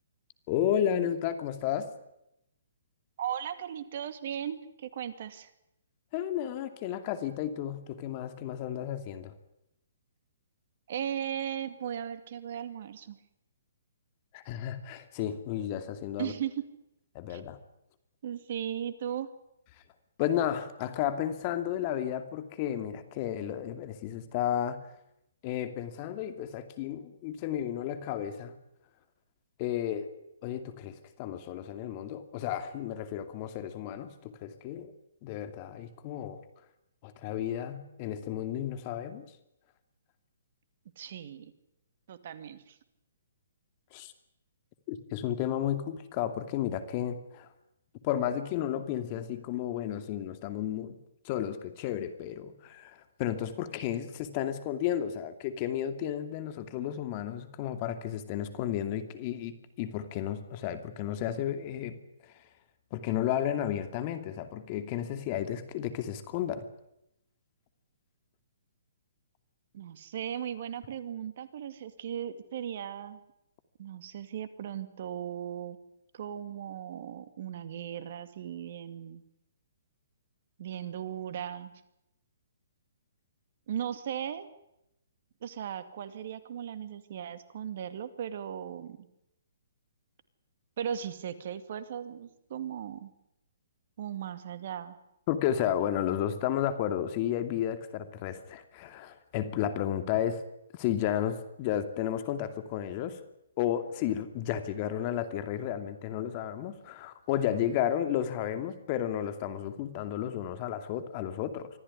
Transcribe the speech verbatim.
Hola, Nauta, ¿cómo estás? Hola Carlitos, bien, ¿qué cuentas? Ah, nada, aquí en la casita. ¿Y tú? ¿Tú qué más? ¿Qué más andas haciendo? Eh, voy a ver qué hago de almuerzo. Sí, uy, ya está haciendo hambre, es verdad. Sí, ¿tú? Pues nada, acá pensando de la vida porque mira que lo de preciso estaba eh, pensando y pues aquí se me vino a la cabeza. eh, oye, ¿tú crees que estamos solos en el mundo? O sea, me refiero como seres humanos. ¿Tú crees que de verdad hay como otra vida en este mundo y no sabemos? Sí, totalmente. Es un tema muy complicado porque mira que por más de que uno lo piense así como, bueno, si no estamos muy solos, qué chévere, pero, pero entonces, ¿por qué se están escondiendo? O sea, ¿qué, qué miedo tienen de nosotros los humanos como para que se estén escondiendo y, y, y, y por qué no, o sea, y por qué no se hace, eh, por qué no lo hablan abiertamente? O sea, ¿por qué, qué necesidad hay de, que de que se escondan? No sé, muy buena pregunta, pero es es que sería, no sé si de pronto como una guerra así bien, bien dura. No sé, o sea, cuál sería como la necesidad de esconderlo, pero, pero sí sé que hay fuerzas como, como más allá. Porque, o sea, bueno, los dos estamos de acuerdo, sí hay vida extraterrestre. El- la pregunta es si ya nos, ya tenemos contacto con ellos o si ya llegaron a la Tierra y realmente no lo sabemos, o ya llegaron, lo sabemos, pero no lo estamos ocultando los unos a, las, ot- a los otros.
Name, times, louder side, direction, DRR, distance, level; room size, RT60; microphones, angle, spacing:
voice 1, 0.5-1.9 6.1-9.3 14.3-16.3 17.1-17.6 20.2-24.8 25.4-28.5 29.6-30.1 30.4-34.9 35.2-36.4 37.0-39.2 43.9-44.1 44.9-47.5 48.0-51.0 51.2-62.0 62.2-62.3 62.9-66.7 95.3-100.4 100.7-103.2 103.6-111.7, left 10 dB, 35° left, 9 dB, 2.5 m, -32 dB
voice 2, 3.2-5.5 10.9-13.2 16.2-16.7 17.3-17.4 18.2-19.3 41.0-41.5 42.1-42.8 69.7-73.2 73.8-75.8 76.1-79.2 80.6-81.7 83.7-84.5 85.4-89.1 90.8-93.1 94.0-95.0, right 9 dB, 55° right, 11 dB, 2.3 m, -37 dB
25.0 x 15.0 x 9.9 m, 0.82 s
hypercardioid pair, 135°, 0 cm